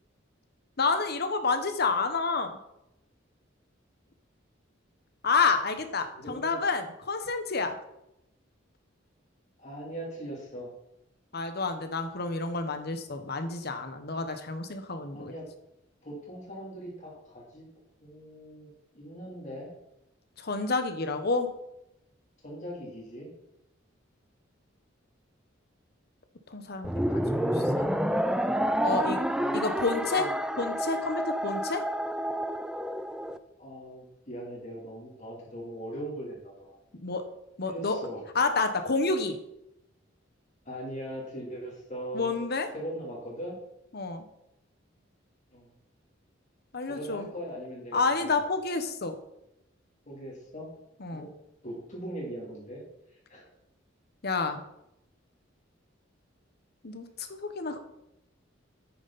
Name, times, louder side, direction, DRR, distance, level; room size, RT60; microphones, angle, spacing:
voice 1, 0.8-2.6 5.2-7.7 11.3-15.3 20.4-21.5 26.5-27.9 28.8-29.2 29.5-30.3 30.6-31.8 37.0-37.2 37.6-38.0 38.3-39.4 42.1-42.7 43.9-44.2 46.7-47.3 47.9-49.1 51.0-51.2 54.2-54.6 56.8-57.8, left 4 dB, 55° left, 8 dB, 1.2 m, -29 dB
voice 2, 6.1-6.6 9.6-10.7 15.1-15.5 16.0-17.6 18.0-19.7 22.4-23.3 28.9-29.6 30.1-30.3 33.6-36.8 37.7-38.2 40.7-42.3 42.7-43.6 45.5-45.7 46.8-48.4 50.1-50.7 51.1-51.3 51.6-52.8 53.3-53.4, equal, 40° left, -3 dB, 3.4 m, -40 dB
sound 1, 26.8-33.4, equal, 5° right, 0.4 m, -29 dB
9.4 x 9.2 x 4.2 m, 0.85 s
head